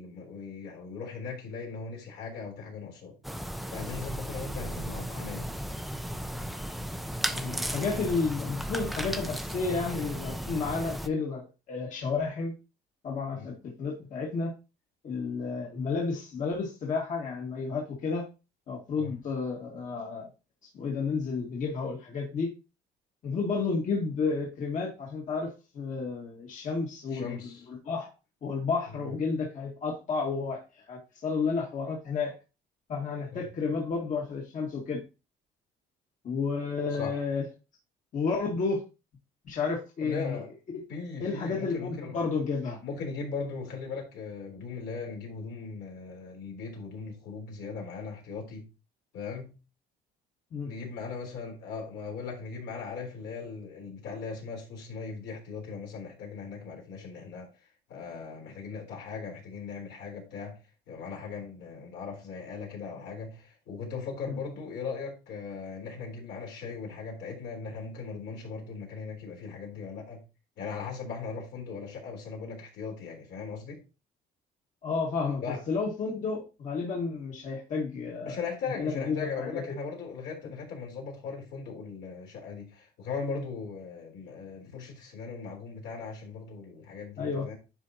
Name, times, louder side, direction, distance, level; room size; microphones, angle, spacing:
voice 1, 0.0-3.2 3.7-5.5 13.3-13.5 19.0-19.1 27.1-27.6 28.9-29.1 33.3-33.4 36.9-37.2 40.0-40.5 40.9-42.2 42.8-48.7 49.1-49.6 50.6-60.6 60.9-70.2 70.6-73.8 75.4-75.6 78.2-87.6, left 5 dB, 80° left, 3.6 m, -39 dB
sound 1, 3.2-11.1, equal, ahead, 0.5 m, -35 dB
voice 2, 7.3-12.5 13.0-14.5 15.0-18.2 18.7-20.3 20.7-22.5 23.2-27.4 27.7-28.1 28.4-32.3 32.9-35.0 36.2-37.5 38.1-38.8 39.5-40.4 40.7-40.8 41.2-42.8 50.5-50.7 64.3-64.4 74.8-78.4 78.7-79.6 87.2-87.5, left 4 dB, 50° left, 1.8 m, -31 dB
10.0 x 4.6 x 2.7 m
cardioid pair, 110°, 17 cm